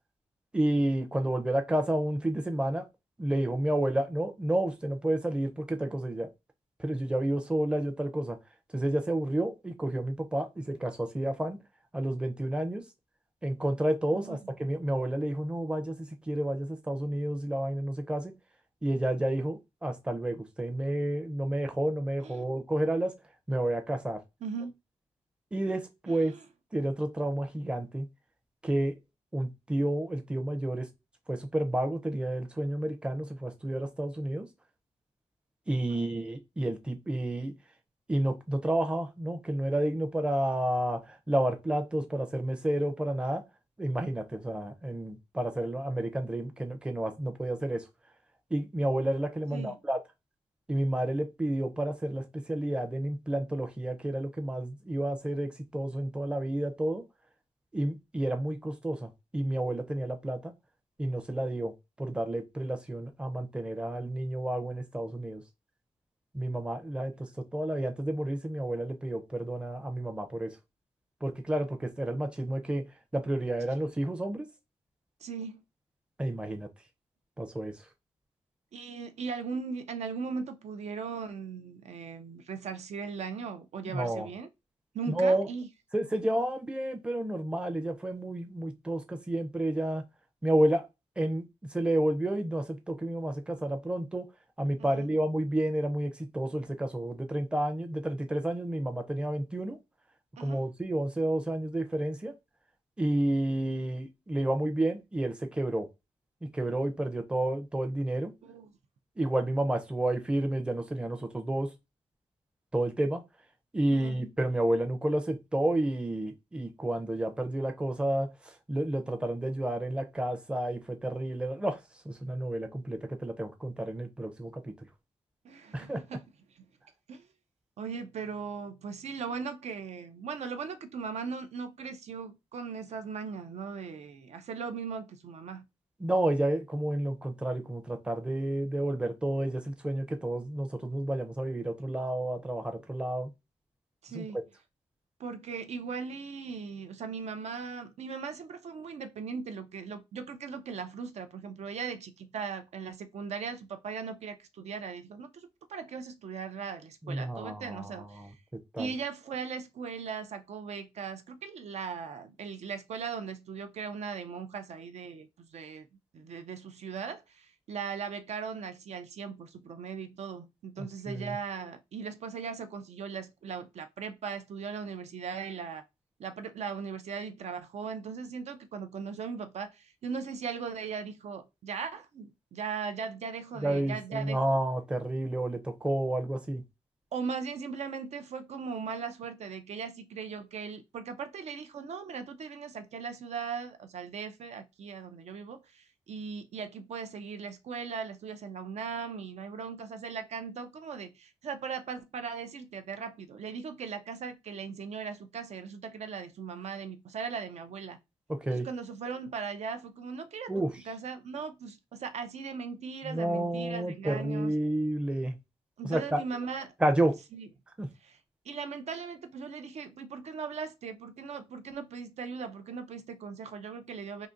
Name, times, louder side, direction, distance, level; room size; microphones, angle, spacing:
voice 1, 0.5-2.8 3.2-6.3 6.8-8.4 8.7-11.6 11.9-12.9 13.4-18.3 18.8-23.1 23.5-24.2 25.5-26.3 26.7-28.1 28.6-29.0 29.3-30.9 31.3-34.5 35.7-37.5 38.1-43.4 43.8-47.8 48.5-50.0 50.7-57.0 57.7-60.5 61.0-65.4 66.3-70.6 71.2-72.9 73.1-74.5 76.2-76.7 77.4-77.8 83.9-84.3 85.1-85.5 85.9-90.0 90.4-90.9 91.2-94.3 94.6-99.8 100.4-102.3 103.0-105.9 106.4-108.3 109.2-111.7 112.7-113.2 113.7-121.8 122.0-124.7 125.7-126.0 136.0-143.3 144.1-144.2 157.1-158.3 158.7-158.9 170.8-171.4 183.6-186.6 208.3-208.7 210.5-210.7 213.0-215.4 215.8-216.2 216.8-217.1 217.8-217.9, right 1 dB, 10° right, 0.5 m, -30 dB
voice 2, 24.4-24.7 26.1-26.4 35.9-36.1 49.5-49.8 75.2-75.6 78.7-84.5 84.9-85.7 94.9-95.1 100.4-100.6 108.4-108.7 113.9-114.2 125.4-126.2 127.1-127.3 127.8-135.6 144.0-144.4 145.2-158.3 158.8-165.9 166.1-175.8 176.2-184.6 187.1-208.0 208.5-210.5 210.8-214.5 215.8-216.7 217.3-217.5 218.0-218.2 218.5-224.3, right 6 dB, 75° right, 0.4 m, -39 dB
3.7 x 2.6 x 2.5 m
wide cardioid pair, 145°, 11 cm